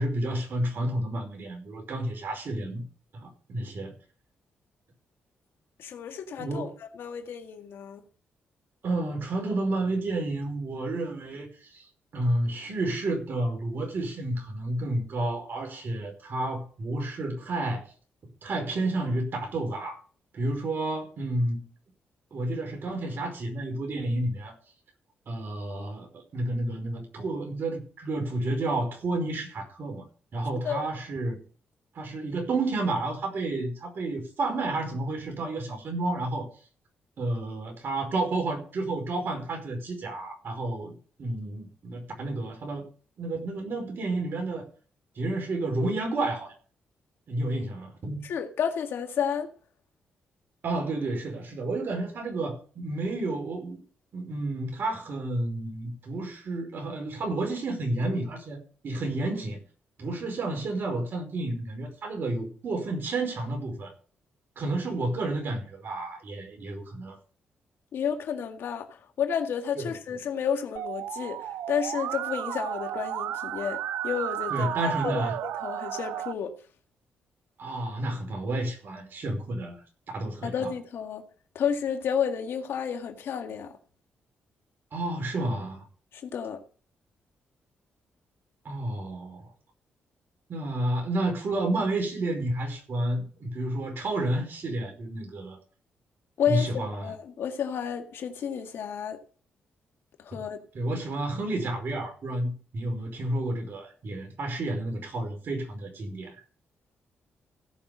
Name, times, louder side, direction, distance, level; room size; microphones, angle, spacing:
voice 1, 0.0-2.8 3.1-3.9 6.4-6.7 8.8-11.8 12.1-17.8 18.4-20.0 20.3-21.7 22.3-24.5 25.3-30.0 30.3-31.4 32.0-36.5 37.2-40.9 41.2-42.9 43.2-44.7 45.2-46.5 47.3-48.2 50.6-53.8 54.1-58.6 58.8-59.6 60.0-63.9 64.6-67.2 69.8-69.9 74.5-75.3 77.6-79.8 80.1-80.7 84.9-85.9 88.7-89.5 90.5-95.6 96.5-97.1 100.3-100.4 100.7-106.3, right 2 dB, 60° right, 5.1 m, -30 dB
voice 2, 5.8-8.0 30.6-30.9 48.2-49.5 67.9-76.6 80.4-81.2 81.6-83.7 86.1-86.6 96.4-99.2 100.2-100.6, left 7 dB, 75° left, 1.9 m, -31 dB
Musical instrument, 70.8-76.3, right 10 dB, 80° right, 0.6 m, -33 dB
16.5 x 6.0 x 5.5 m
cardioid pair, 70°, 4 cm